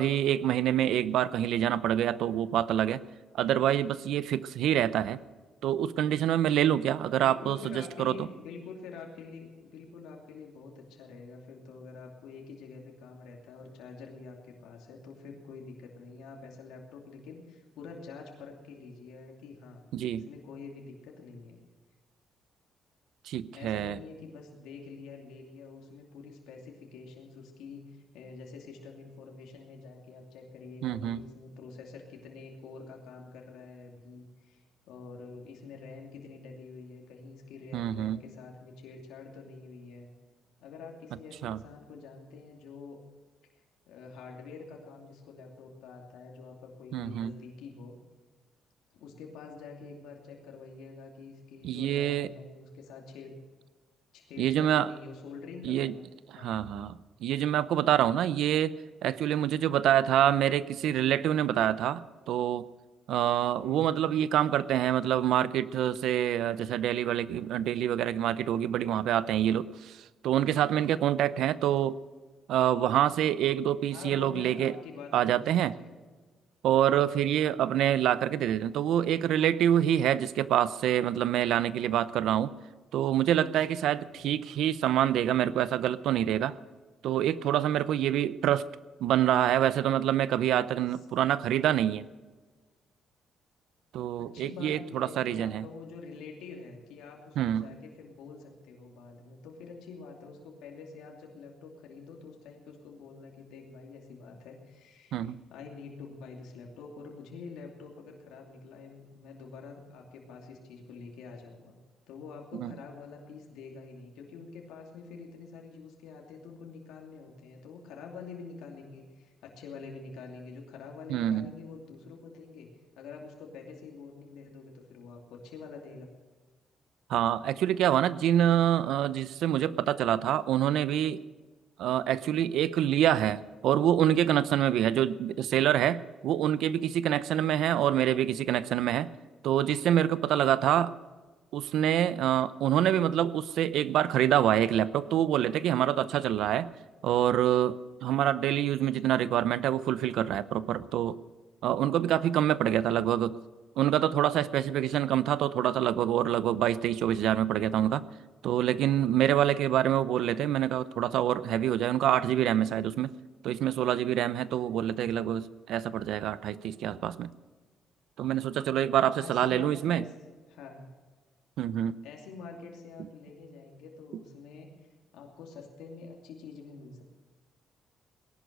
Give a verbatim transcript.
ही एक महीने में एक बार कहीं ले जाना पड़ गया तो वो बात अलग है, अदरवाइज बस ये फिक्स ही रहता है। तो उस कंडीशन में मैं ले लूँ क्या, अगर आप बिल्कुल सजेस्ट आपके करो तो? लिए बिल्कुल फिर आपके लिए बिल्कुल आपके लिए बहुत अच्छा रहेगा फिर तो, अगर आपको एक ही जगह पे काम रहता है और चार्जर भी आपके पास है तो फिर कोई दिक्कत नहीं है। आप ऐसा लैपटॉप लेकिन पूरा जांच परख के लीजिए कि हाँ जी। इसमें कोई भी दिक्कत नहीं है। ठीक है। ऐसा नहीं है कि बस देख लिया ले लिया, उसमें पूरी स्पेसिफिकेशंस उसकी अ, जैसे सिस्टम इंफॉर्मेशन में जाके आप चेक करिएगा हम्म कि हम्म। इसमें प्रोसेसर कितने कोर का काम कर रहा है अभी, और इसमें रैम कितनी डली हुई है, कहीं इसकी रै, हम्म रैम हम्म। के साथ में छेड़छाड़ तो नहीं हुई है। अगर आप किसी ऐसे अच्छा। इंसान को जानते हैं जो हार्डवेयर का काम जिसको लैपटॉप का आता है, जो आपका कोई हम्म हम्म। नज़दीकी हो, उसके पास जाके एक बार चेक करवाइएगा कि इसकी जो रैम ये है उसके साथ छेड़ ये जो छेड़छाड़ मैं तो नहीं हो, सोल्डरिंग ये करवाना। हाँ। हाँ हाँ, ये जो मैं आपको बता रहा हूँ ना, ये एक्चुअली मुझे जो बताया था मेरे किसी रिलेटिव ने बताया था। तो अ, वो मतलब ये काम करते हैं, मतलब मार्केट से अ, जैसे दिल्ली वाले की दिल्ली वगैरह की मार्केट होगी बड़ी, वहाँ पे आते हैं ये लोग। तो उनके साथ में इनके कांटेक्ट हैं, तो अ, वहाँ से एक दो पीस हाँ ये हाँ लोग हाँ, लेके आपकी बात आ बिल्कुल जाते हैं समझ गया। और फिर ये अपने ला करके दे देते हैं। तो वो एक रिलेटिव ही है जिसके पास से मतलब मैं लाने के लिए बात कर रहा हूँ। तो मुझे लगता है कि शायद ठीक ही सामान देगा मेरे को, ऐसा गलत तो नहीं देगा। तो एक थोड़ा सा मेरे को ये भी ट्रस्ट बन रहा है। वैसे तो मतलब मैं कभी आज तक न- पुराना खरीदा नहीं है, तो अच्छी एक ये बात एक भी थोड़ा है सा कि रीज़न है। आपका वो जो रिलेटिव है कि आप उसको हम्म। जाके फिर बोल सकते हो बाद में, तो फिर अच्छी बात है। उसको पहले से आप जब लैपटॉप खरीदो तो उस टाइम पे उसको बोलना कि देख भाई ऐसी बात है, हम्म। I need two by this laptop, और मुझे ये लैपटॉप अगर ख़राब निकला है मैं दोबारा आपके पास इस चीज़ को लेके आ जाऊँगा, तो वो आपको हम्म। ख़राब वाला पीस देगा ही नहीं, क्योंकि उनके पास में फिर इतने सारे यूज़ के आते हैं तो उनको निकालने होते हैं, तो वो ख़राब वाले भी निकालेंगे, अच्छे वाले भी निकालेंगे। जो ख़राब वाले हम्म, हम्म। निकालेंगे वो दूसरों को देंगे, अगर आप उसको पहले से ही वार्निंग दे दोगे तो फिर वो आपको अच्छे वाला देगा। हाँ, एक्चुअली क्या हुआ ना, जिन अ, जिससे मुझे पता चला था उन्होंने भी एक्चुअली एक लिया है, और वो उनके कनेक्शन में भी है, जो सेलर है वो उनके भी किसी कनेक्शन में है और मेरे भी किसी कनेक्शन में है। तो जिससे मेरे को पता लगा था, उसने अ, उन्होंने भी मतलब उससे एक बार ख़रीदा हुआ है एक लैपटॉप। तो वो बोल रहे थे कि हमारा तो अच्छा चल रहा है और हमारा डेली यूज़ में जितना रिक्वायरमेंट है वो फुलफ़िल कर रहा है प्रॉपर। तो अ, उनको भी काफ़ी कम में पड़ गया था लगभग। उनका तो थोड़ा सा स्पेसिफिकेशन कम था, तो थोड़ा सा लगभग और लगभग बाईस तेईस चौबीस हज़ार में पड़ गया था उनका। तो लेकिन मेरे वाले के बारे में वो बोल रहे थे, मैंने कहा थोड़ा सा और हैवी हो जाए, उनका आठ जी बी रैम है शायद उसमें, तो इसमें सोलह जी बी रैम है। तो वो बोल रहे थे कि लगभग ऐसा पड़ जाएगा अट्ठाईस तीस के आसपास में। तो मैंने सोचा चलो एक बार आपसे सलाह ऐसी ले लूँ इसमें। मार्केट से, हाँ हाँ, हम्म हम्म। ऐसी मार्केट से आप लेने जाएंगे तो उसमें आपको सस्ते में अच्छी चीज़ भी मिल सकती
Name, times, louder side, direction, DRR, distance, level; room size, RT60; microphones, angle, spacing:
voice 1, 0.0-3.0 3.3-5.2 5.6-8.2 19.9-20.3 23.3-24.0 30.8-31.2 37.7-38.2 41.4-41.6 46.9-47.3 51.6-52.3 54.4-54.9 55.6-55.9 56.3-58.7 59.0-62.6 63.1-70.0 70.2-72.0 72.5-74.7 75.1-75.7 76.6-82.5 82.9-86.5 87.0-88.7 89.0-92.0 93.9-95.7 97.4-97.7 105.1-105.4 112.6-112.7 121.1-121.5 127.1-131.2 131.8-139.1 139.4-140.9 141.5-146.7 147.0-151.1 151.6-153.3 153.8-158.0 158.4-163.1 163.4-167.3 168.2-170.0 171.6-172.0, right 11 dB, 80° right, 17 dB, 0.7 m, -26 dB
voice 2, 7.2-19.8 20.1-21.6 23.5-40.1 40.6-43.0 43.9-48.0 48.9-53.4 54.1-56.0 56.3-56.7 58.5-58.6 63.6-63.9 73.9-76.0 77.4-77.8 84.1-84.4 90.5-91.0 94.2-111.8 112.1-122.7 123.0-126.1 164.8-165.2 169.1-170.1 170.5-170.9 172.0-174.7 175.1-177.2, left 4 dB, 90° left, 1 dB, 2.7 m, -46 dB
18.5 x 11.5 x 6.7 m, 1.4 s
cardioid pair, 90°, 0 cm